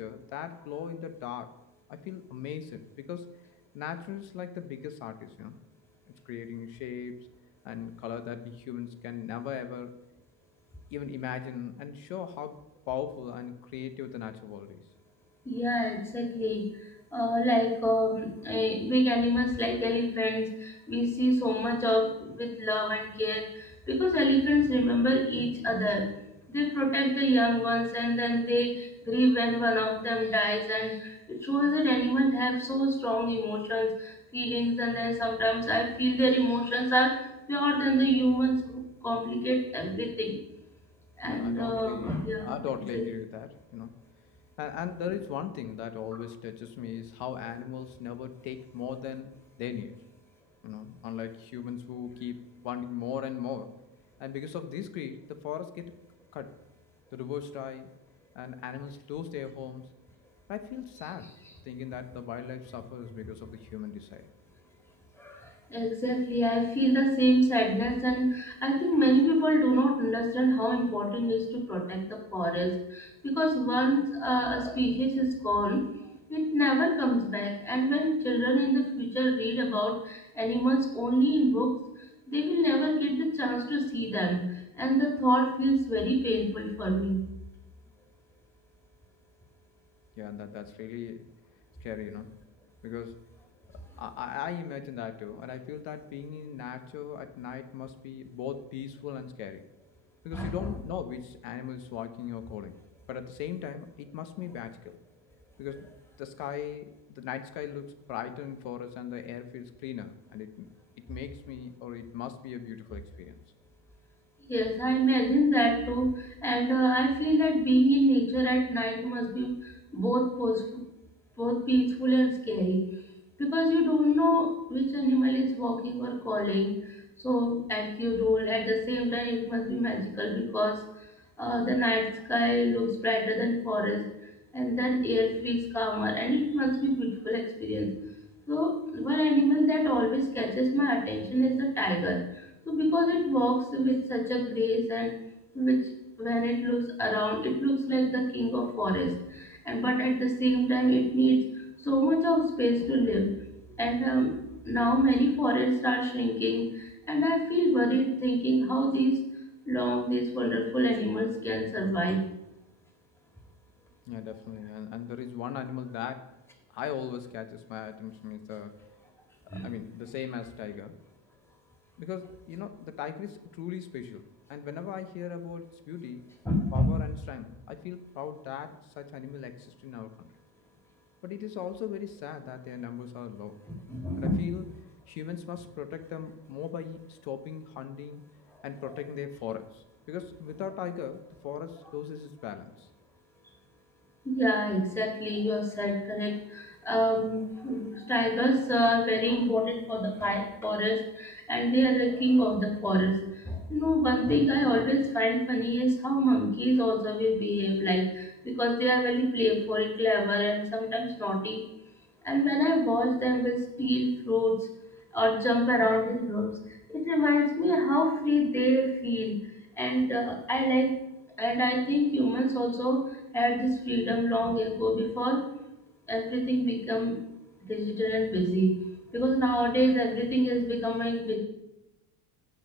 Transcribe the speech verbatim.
that glow in the dark, I feel amazing because nature is like the biggest artist, you know. It's creating shapes and color that we humans can never ever even imagine and show how powerful and creative the natural world is. Yeah, exactly. Uh, like um, eh, big animals like elephants, we see so much of with love and care because elephants remember each other. They protect the young ones and then they grieve when one of them dies, and it shows that animals have so strong emotions, feelings, and then sometimes I feel their emotions are pure than the humans who complicate everything. Yeah, I And uh, totally, yeah, I totally agree exactly. with that. You know, and, and there is one thing that always touches me is how animals never take more than they need. You know, unlike humans who keep wanting more and more, and because of this greed, the forests get cut, the rivers dry, and animals lose their homes. I feel sad thinking that the wildlife suffers because of the human desire. Exactly, I feel the same sadness, and I think many people do not understand how important it is to protect the forest because once uh, a species is gone, it never comes back. And when children in the future read about animals only in books, they will never get the chance to see them, and the thought feels very painful for me. Yeah, that that's really scary, you know, because I, I I imagine that too, and I feel that being in nature at night must be both peaceful and scary, because you don't know which animal is walking or calling, but at the same time, it must be magical, because the sky, the night sky looks brighter in forest, and the air feels cleaner, and it it makes me, or it must be a beautiful experience. Yes, I imagine that too, and uh, I feel that being in nature at night must be both pos- both peaceful and scary because you don't know which animal is walking or calling. So, as you told, at the same time, it must be magical because uh, the night sky looks brighter than forest, and then air feels calmer, and it must be beautiful experience. So one animal that always catches my attention is the tiger. So because it walks with such a grace and which when it looks around, it looks like the king of forest. And but at the same time, it needs so much of space to live. And um, now many forests are shrinking, and I feel worried thinking how these long these wonderful animals can survive. Yeah, definitely. And, and there is one animal that I always catches my attention is the, uh, I mean, the same as tiger, because you know the tiger is truly special. And whenever I hear about its beauty, power, and strength, I feel proud that such animal exist in our country. But it is also very sad that their numbers are low. And I feel humans must protect them more by stopping hunting and protecting their forests. Because without tiger, the forest loses its balance. Yeah, exactly. You said correct. Um, tigers are very important for the fi- forest, and they are the king of the forest. You know, one thing I always find funny is how monkeys also will behave like because they are very playful, clever, and sometimes naughty. And when I watch them with steal fruits or jump around in groups, it reminds me how free they feel. And uh, I like, and I think humans also had this freedom long ago before everything become digital and busy. Because nowadays everything is becoming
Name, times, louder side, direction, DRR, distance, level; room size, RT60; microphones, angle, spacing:
voice 1, 0.0-1.6 1.9-3.4 3.7-5.6 6.3-7.3 7.6-10.0 10.9-14.8 41.2-43.9 44.6-49.3 49.6-50.0 50.6-53.7 54.2-55.9 56.3-56.6 57.1-57.9 58.3-59.9 60.5-61.3 61.6-64.3 90.2-91.3 91.8-92.4 92.8-93.2 94.0-99.6 100.2-102.8 103.1-105.0 105.6-105.9 106.2-110.7 111.1-113.3 164.1-166.3 166.7-168.8 169.5-170.9 172.0-174.2 174.5-176.3 176.7-180.3 181.2-183.6 184.2-184.7 185.1-188.2 188.6-192.9, left 10 dB, 75° left, 9 dB, 1.1 m, -38 dB
voice 2, 15.4-16.6 17.1-26.0 26.5-31.2 31.4-37.2 37.5-40.3 41.2-42.6 42.9-43.0 65.2-65.3 65.7-75.8 76.3-81.7 82.3-84.4 84.8-87.2 100.3-100.5 114.5-119.6 119.9-120.8 121.4-122.8 123.4-126.7 127.2-130.8 131.4-134.0 134.5-137.9 138.5-142.2 142.7-145.1 145.5-145.8 146.2-151.4 151.8-153.3 153.8-154.3 154.6-159.1 159.7-162.2 169.5-169.6 176.4-176.9 183.9-184.4 194.2-203.2 203.4-211.6 212.2-214.7 215.1-216.5 216.9-219.3 219.8-220.9 221.4-223.0 223.3-225.4 226.1-227.2 227.7-228.7 229.1-231.4, equal, 5° left, 2 dB, 1.7 m, -26 dB
16.0 x 6.2 x 5.4 m, 0.90 s
cardioid pair, 170°, 49 cm